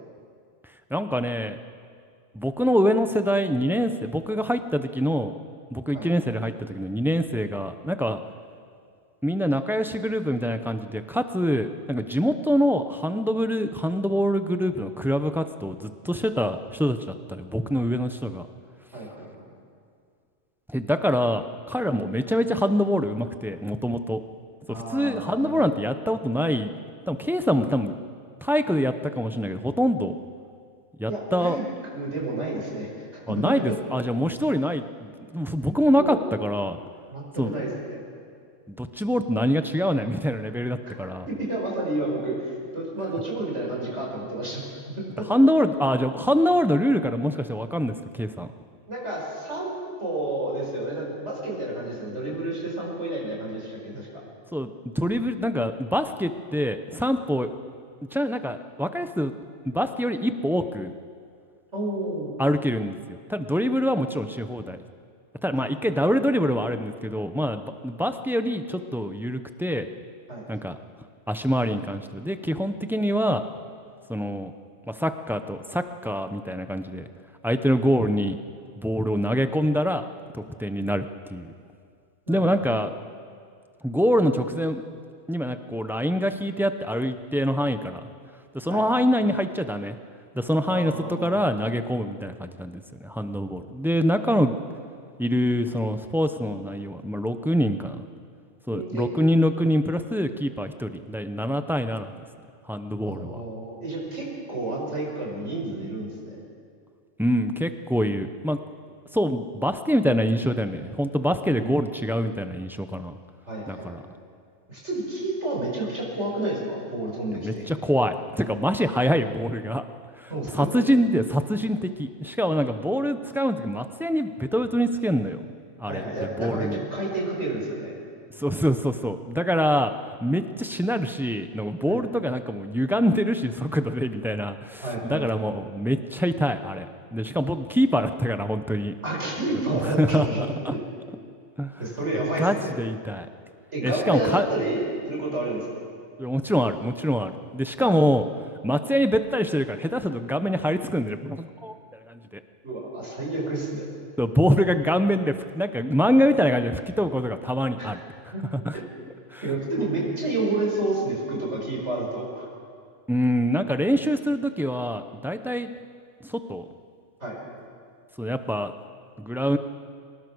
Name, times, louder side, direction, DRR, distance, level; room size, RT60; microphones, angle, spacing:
voice 1, 0.9-1.6 2.3-5.3 5.7-8.2 9.2-18.5 20.7-24.2 24.7-26.7 27.1-27.9 28.4-30.2 31.0-31.6 33.3-36.8 37.4-37.5 38.7-41.3 45.3-48.5 54.5-54.7 54.9-57.5 58.1-59.3 59.6-60.9 62.4-64.8 65.4-69.9 70.5-70.8 71.3-73.4 74.1-74.5 74.9-77.0 77.4-78.4 78.8-80.0 80.3-81.0 81.3-81.5 82.3-82.9 83.8-84.8 85.3-88.0 88.5-90.0 90.3-94.5 95.2-98.0 98.7-102.1 102.7-103.4 107.2-108.6 109.1-113.1 113.7-114.0 117.4-119.8 120.2-125.4 125.8-126.8 128.4-129.9 130.2-138.9 140.0-140.2 140.6-140.8 141.6-141.7 142.4-143.3 143.8-144.5 146.2-148.3 148.6-152.2 154.2-158.0 158.5-158.7 159.3-159.4 163.1-165.7 166.2-166.6 168.2-168.7 169.2-169.6, equal, ahead, 8 dB, 0.7 m, -25 dB
voice 2, 18.9-19.4 24.7-25.7 31.1-31.6 31.9-33.4 36.0-36.2 37.1-38.0 40.9-41.0 41.3-44.6 45.0-45.3 48.9-54.2 61.7-62.3 65.5-65.7 70.3-70.5 82.3-82.7 88.7-88.9 90.7-91.3 98.7-99.1 103.0-106.4 111.4-111.7 113.5-114.0 114.7-117.7 120.3-120.9 125.9-128.0 131.9-132.0 134.8-135.5 139.0-140.4 141.8-142.7 143.7-145.8 147.8-148.0 152.6-153.9 157.8-157.9 158.3-158.4 158.7-158.8 159.4-162.5 167.2-167.4, right 2 dB, 65° right, -3 dB, 5.4 m, -30 dB
24.5 x 19.0 x 6.3 m, 2.2 s
omnidirectional pair, 1.3 m